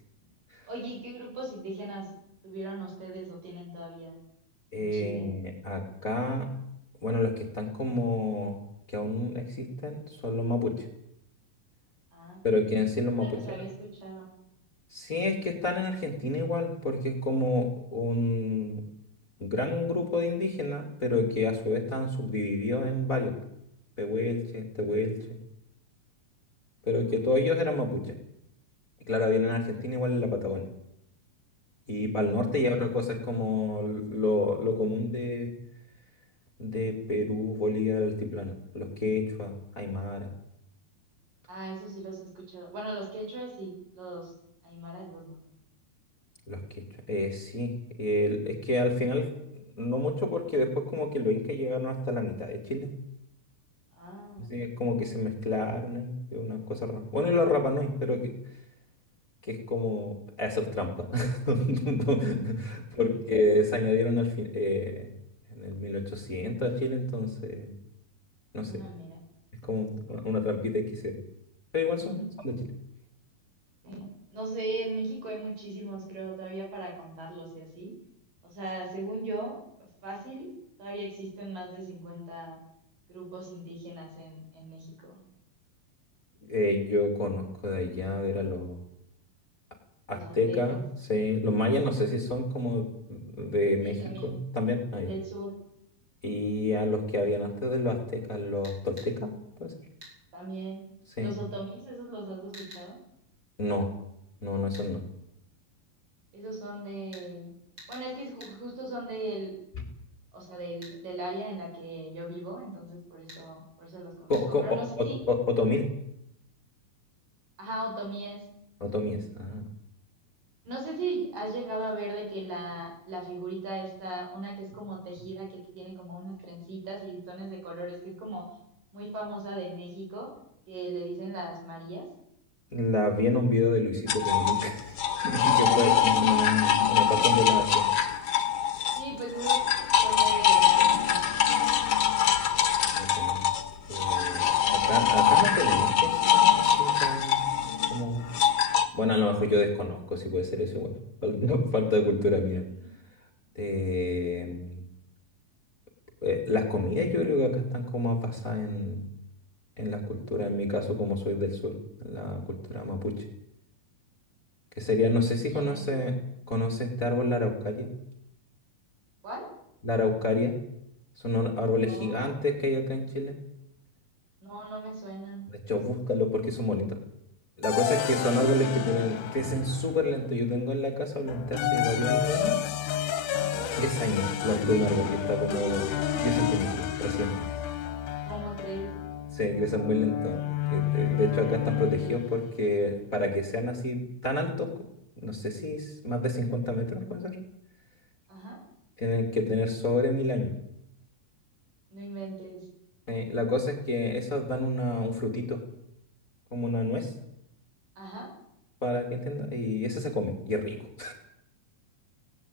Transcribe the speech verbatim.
Oye, ¿y qué grupos indígenas tuvieron ustedes o tienen todavía en Chile? Eh, acá, bueno, los que están como que aún existen son los mapuches, Ah, pero quieren decir los nunca los mapuches. había escuchado. Sí, es que están en Argentina igual, porque es como un gran grupo de indígenas, pero que a su vez están subdivididos en varios, pehuelche, tehuelche, pero que todos ellos eran mapuches. Y claro, vienen a Argentina igual en la Patagonia. Y para el norte ya otra cosa es como lo, lo común de, de Perú, Bolivia, del altiplano, los quechua, aymara. Ah, eso sí los he escuchado. Bueno, los quechuas sí, los aymaras los no. Los quechua. Eh, sí, el- es que al final no mucho porque después como que los incas llegaron hasta la mitad de Chile. Ah, Así es como que se mezclaron, ¿eh? Es una cosa rara. Bueno, y los Rapa Nui, pero que, que es como hacer trampa. Porque se añadieron al fin, eh, en el mil ochocientos a Chile, entonces, no sé, ah, mira. es como una, una trampita que quise. Pero igual son, son de Chile. Sí. No sé, en México hay muchísimos, creo, todavía para contarlos y así. O sea, según yo, fácil, todavía existen más de cincuenta grupos indígenas en, en México. Eh, yo conozco de allá, a ver, a los Los aztecas, aztecas, sí. Los mayas no sé si son como de sí, México también, también. Ahí. del sur, Y a los que habían antes de los aztecas, los toltecas, puede ser. también. Los Sí. otomís, ¿esos los has escuchado? No, no, no, eso no. Esos son de, bueno, es que ju- justo son del, o sea, del, del área en la que yo vivo, entonces por eso, por eso los Co- conozco. co- Pero no o- sé o- si, o- Otomil, ajá, otomíes. otomíes. Ah. No sé si has llegado a ver de que la, la figurita está, una que es como tejida, que tiene como unas trencitas y listones de colores, que es como muy famosa de México, que le dicen las Marías. La vi en un video de Luisito Comunica, que fue como en un- una parte donde la hacía. Sí, pues eso fue de, de México. Otomil. Eh, acá, acá no tenemos cosas así tan como. Bueno, a lo mejor yo desconozco si puede ser eso, bueno, falta, falta de cultura mía. Eh, eh, las comidas yo creo que acá están como más basadas en, en la cultura, en mi caso como soy del sur, en la cultura mapuche. Que sería, no sé si Sí. conoce, conoce este árbol, la araucaria. ¿Cuál? La araucaria son unos árboles No, gigantes que hay acá en Chile. no, no me suenan. De hecho, búscalo porque son bonitos. La cosa es que son árboles que tienen- crecen súper lento. Yo tengo en la casa planté hace varios años, diez años, planté un árbol y está como diez centímetros, recién. ¿Cómo crees? Se crecen muy lento. Eh, eh, De hecho, acá están protegidos porque para que sean así tan altos, no sé si es más de cincuenta metros, puede ser, Ajá, tienen que tener sobre mil años. no inventes. Eh, la cosa es que esos dan una- un frutito, como una nuez, Ajá. para que entienda, y ese se come, y es rico.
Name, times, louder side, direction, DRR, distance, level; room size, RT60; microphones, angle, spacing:
voice 1, 0.7-2.2 2.4-4.2 4.7-5.3 12.1-12.5 13.2-14.3 27.1-27.2 32.6-32.9 41.5-44.3 44.6-45.4 54.0-54.7 62.9-63.1 68.6-69.3 72.0-72.3 73.8-78.0 78.4-80.5 80.8-82.6 83.1-85.2 90.1-90.8 93.8-94.3 95.0-95.6 100.3-100.9 101.2-103.0 106.3-107.6 107.9-109.5 110.3-115.2 117.6-118.5 120.6-128.5 128.9-130.3 130.7-132.1 135.7-136.1 138.9-141.3 144.5-145.3 165.5-166.2 169.2-169.5 171.8-172.3 174.4-175.5 183.3-183.7 188.2-188.9 198.3-198.6 201.9-202.6 208.0-208.4, right 2 dB, 80° right, 1 dB, 8.5 m, -38 dB
voice 2, 4.7-6.5 7.0-8.6 8.9-10.9 12.4-13.3 14.9-18.8 19.4-23.3 24.0-25.2 26.9-28.1 29.1-30.6 31.9-35.5 36.6-40.3 46.5-46.6 47.1-47.7 48.0-49.3 49.5-52.9 54.5-58.3 59.4-65.1 65.5-67.7 68.5-68.8 69.6-71.2 71.7-72.6 86.5-88.8 90.1-90.8 91.1-95.1 96.2-99.3 99.6-99.7 101.2-101.4 103.6-103.9 104.4-105.0 114.3-115.9 118.8-119.6 132.7-135.0 135.2-137.9 142.9-143.5 143.9-147.5 147.9-148.2 148.6-151.0 151.2-152.6 153.5-154.8 156.2-159.1 159.8-161.8 162.0-163.3 164.8-166.1 166.5-167.9 169.8-170.5 171.2-173.4 175.5-177.0 177.6-182.5 183.8-185.9 186.2-187.3 189.3-190.4 190.7-194.7 195.2-197.4 199.0-200.5 203.1-205.6 206.5-207.1 208.8-211.1, left 2 dB, 25° left, 4 dB, 2.7 m, -29 dB
sound 1, 98.6-99.1 100.0-100.2 102.5-102.9 104.7-104.9 107.1-107.3 107.8-108.1 108.4-108.6 110.8-111.0 113.3-113.4 114.3-114.4, equal, 30° right, 8.1 m, -47 dB
sound 2, 134.1-139.1 139.3-148.9, left 9 dB, 50° left, 2.3 m, -23 dB
sound 3, 177.6-180.2 181.3-192.4, left 11 dB, 70° left, 2.5 m, -30 dB
18.0 x 17.5 x 8.9 m, 0.77 s
omnidirectional pair, 3.9 m